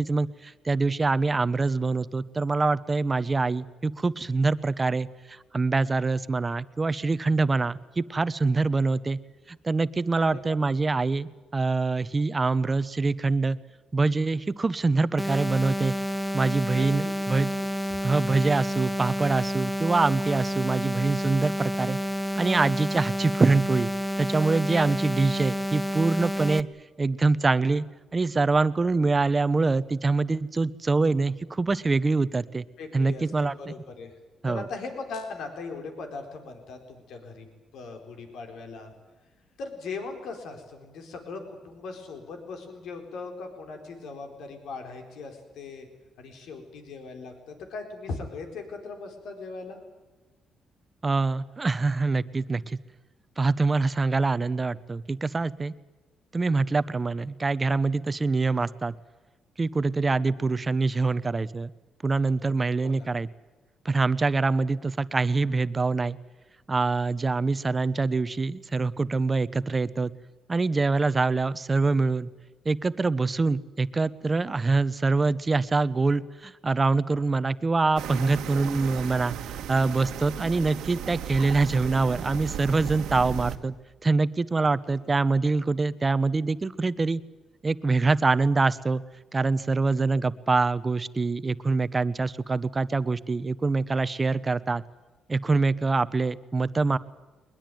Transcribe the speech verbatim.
मग त्या दिवशी आम्ही आमरस बनवतो. तर मला वाटतंय माझी आई ही खूप सुंदर प्रकारे आंब्याचा रस म्हणा किंवा श्रीखंड म्हणा, ही फार सुंदर बनवते. तर नक्कीच मला वाटतंय माझी आई अ, ही आमरस, श्रीखंड, भजे ही खूप सुंदर प्रकारे बनवते. माझी बहीण भ हं, भजे असू, पापड असू किंवा आमटी असू, माझी बहीण सुंदर प्रकारे आणि आजीच्या हातची पुरणपोळी. त्याच्यामुळे जी आमची डिश आहे ही पूर्णपणे एकदम चांगली आणि सर्वांकडून मिळाल्यामुळं तिच्यामध्ये जो चव आहे ना, ही खूपच वेगळी उतरते. तर वेगळी नक्कीच मला असते. वाटतंय बरोबर आहे. तर हो. आता हे बघा ना, आता एवढे पदार्थ बनतात तुमच्या घरी अ, गुढीपाडव्याला. तर जेवण कसं असतं? म्हणजे सगळं कुटुंब सोबत बसून जेवतं का कोणाची जबाबदारी वाढायची असते आणि शेवटी जेवायला लागतं? तर काय तुम्ही सगळेच एकत्र बसता जेवायला? अ, नक्कीच, नक्कीच. पहा तुम्हाला सांगायला आनंद वाटतो, की कसं असतंय, तुम्ही म्हटल्याप्रमाणे काही घरामध्ये तसे नियम असतात, की कुठेतरी आधी पुरुषांनी जेवण करायचं, पुन्हा नंतर हो महिलेने ना. करायचं. पण आमच्या घरामध्ये तसा काहीही भेदभाव नाही. अ, जे आम्ही सणांच्या दिवशी सर्व कुटुंब एकत्र येतो आणि जेवायला झाल्यावर सर्व मिळून एकत्र बसून, एकत्र अ, सर्वची असा गोल राउंड करून म्हणा किंवा पंगत म्हणून म्हणा अ, बसतो आणि नक्कीच त्या केलेल्या जेवणावर आम्ही सर्वजण ताव मारतो. तर नक्कीच मला वाटतं त्यामधील कुठे त्यामध्ये देखील कुठेतरी एक वेगळाच आनंद असतो. कारण सर्वजण गप्पा, गोष्टी, एकमेकांच्या सुखादुःखाच्या गोष्टी एकमेकाला शेअर करतात. एकमेक आपले मतं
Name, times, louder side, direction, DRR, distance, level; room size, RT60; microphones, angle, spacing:
voice 1, 0.0-9.2 9.5-13.6 13.9-15.9 16.3-17.5 18.0-22.0 22.4-23.9 24.2-26.7 27.0-27.8 28.1-32.6 32.9-33.7 34.4-34.7 51.0-52.8 53.4-55.7 56.3-58.9 59.6-61.7 62.0-63.3 63.8-66.2 66.7-70.1 70.5-72.3 72.6-83.7 84.0-87.2 87.6-89.0 89.3-94.8 95.3-97.0, right 3 dB, 25° right, 15 dB, 0.9 m, -25 dB
voice 2, 10.2-10.6 16.7-18.0 32.8-34.2 34.5-38.9 39.6-45.9 46.2-49.8 62.8-63.1 78.2-78.6 84.6-85.0, left 4 dB, 80° left, 5 dB, 4.3 m, -40 dB
sound 1, 15.2-26.6, equal, 5° left, 0.8 m, -30 dB
sound 2, 78.0-83.6, right 9 dB, 90° right, 1.7 m, -35 dB
21.5 x 21.0 x 9.1 m, 1.2 s
cardioid pair, 90°, 0 cm